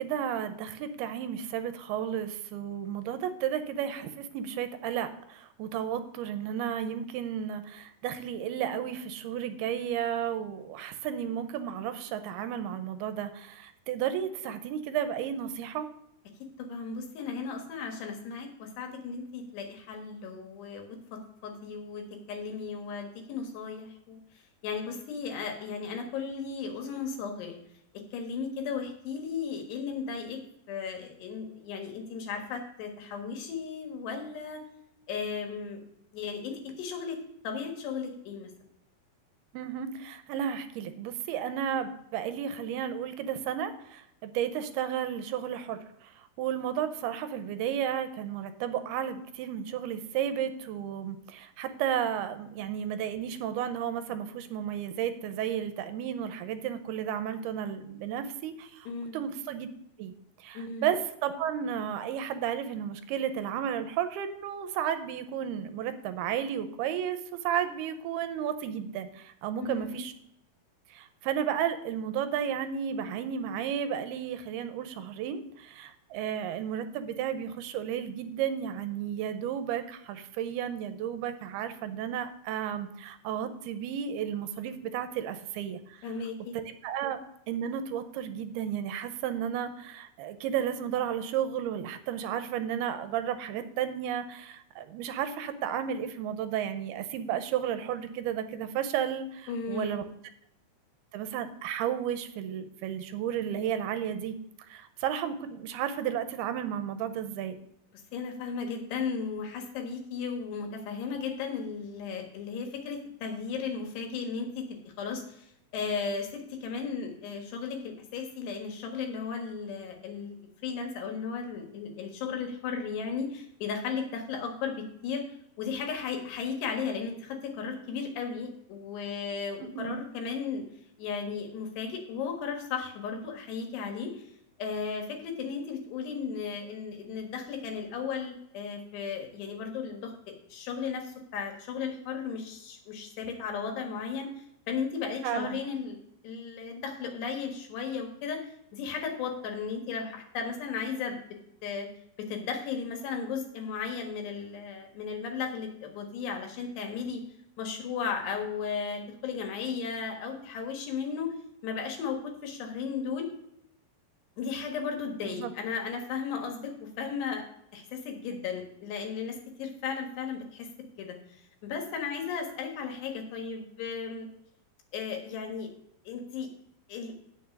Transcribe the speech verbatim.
كده الدخل بتاعي مش ثابت خالص، والموضوع ده ابتدى كده يحسسني بشوية قلق وتوتر إن أنا يمكن دخلي يقل أوي في الشهور الجاية، وحاسة إني ممكن ما اعرفش أتعامل مع الموضوع ده. تقدري تساعديني كده بأي نصيحة؟ أكيد طبعًا، بُصّي أنا هنا أصلًا عشان أسمعِك وأساعدِك إن أنتِ تلاقي حل و وتفضفضي وتتكلمي وأدّيكِ نصايح و يعني بُصّي أ يعني أنا كُلّي أذن صاغية، اتكلمي كده واحكي لي إيه اللي مضايقِك في إن يعني أنتِ مش عارفة ت تحوّشي والّا آمم، يعني أنتِ أنتِ شغلِك طبيعة شغلِك إيه مثلًا؟ اهم. أنا هاحكي لِك، بُصّي أنا بقى لي خلّينا نقول كده سَنة ابتديت أشتغل شغل حُر، والموضوع بصراحة في البداية كان مرتّبه أعلى بكتير من شغلي الثابت، وحتى يعني ما ضايقنيش موضوع إن هو مثلًا ما فيهوش مميزات زي التأمين والحاجات دي، أنا كل ده عملته أنا ل بنفسي، كنت إمم، مبسوطة جدًا بيه. بس إمم، طبعًا أي حد عارف إن مشكلة العمل الحُر إنه ساعات بيكون مُرتّب عالي وكويس، وساعات بيكون واطي جدًا، أو ممكن ما إمم، فيش. فأنا بقى الموضوع ده يعني باعاني معاه بقى لي خلّينا نقول شهرين. آآ المُرتّب بتاعي بيخُش قليل جدًا، يعني يا دوبك حرفيًا يا دوبك عارفة إن أنا آمم أغطّي بيه المصاريف بتاعتي الأساسية. فاهماكِ، وابتديت بقى إن أنا أتوتّر جدًا، يعني حاسة إن أنا آآ كده لازم أدوّر على شُغل، والّا حتى مش عارفة إن أنا أجرّب حاجات تانية. مش عارفة حتى أعمل إيه في الموضوع ده، يعني أسيب بقى الشغل الحُر كده ده كده فشل، والّا إمم. المفروض إن مثلًا أحوّش في ال في الشهور اللي هي العالية دي. بصراحة ما كنت مش عارفة دلوقتي أتعامل مع الموضوع ده إزاي. بُصّي، أنا فاهمة جدًا وحاسة بيكِ ومتفهمة جدًا ال اللي هي فكرة التغيير المفاجئ إن أنتِ تبقي خلاص آآ، سِبتِ كمان آآ، شغلِك الأساسي، لأن الشغل اللي هو ال ال الfreelance أو اللي هو ال ال الشغل الحُر يعني بيدخّل لِك دخل أكبر بكتير، ودي حاجة أحي أحييكِ عليها لأن أنتِ خدتِ قرار كبير أوي و وقرار اهم. كمان يعني مفاجئ، وهو قرار صح برضه أحييكِ عليه. آآ فكرة إن أنتِ بتقولي إن إن إن الدخل كان الأول آآ في يعني برضه الدخ الشغل نفسه بتاع الشغل الحُر مش مش ثابت على وضع معيّن، فإن أنتِ بقى لِك فعلًا. شهرين ال ال الدخل قليل شوية وكده، دي حاجة توتّر إن أنتِ لو حتى مثلًا عايزة بت بتدّخري مثلًا جزء معيّن من ال من المبلغ اللي بتقبضيه علشان تعملي مشروع أو آه، تدخلي جمعية أو تحوّشي منه، ما بقاش موجود في الشهرين دول. دي حاجة برضه تضايق، بالضبط. أنا أنا فاهمة قصدِك وفاهمة إحساسِك جدًا، لإن ناس كتير فعلًا، فعلًا بتحس بكده. بس أنا عايزة أسألِك على حاجة طيب آمم، آآ يعني أنتِ ال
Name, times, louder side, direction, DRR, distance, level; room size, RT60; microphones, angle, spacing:
voice 1, 0.0-15.9 39.5-46.1 46.4-58.9 59.1-59.7 60.0-60.1 60.4-70.1 70.9-86.0 86.5-87.2 87.5-100.0 101.1-104.4 104.7-107.6 129.6-130.0 145.2-145.6 165.3-165.5, right 9 dB, 80° right, 10 dB, 2.6 m, -33 dB
voice 2, 16.6-21.0 21.4-24.2 24.6-27.6 28.1-30.4 30.7-34.6 35.1-35.8 36.1-37.2 37.4-38.5 58.9-59.2 60.6-60.9 69.6-70.0 86.0-86.6 99.5-100.0 108.1-114.7 115.0-120.4 120.6-124.8 125.0-125.2 125.6-130.6 131.0-134.2 134.6-144.3 144.7-146.0 146.2-151.2 151.6-151.9 152.2-157.2 157.6-161.3 161.6-163.3 164.4-167.4 167.7-170.7 171.0-171.2 171.6-174.3 174.9-175.7 176.1-176.5 176.9-177.2, left 6 dB, 90° left, 3 dB, 3.6 m, -35 dB
9.1 x 6.8 x 5.3 m, 0.76 s
omnidirectional pair, 4.7 m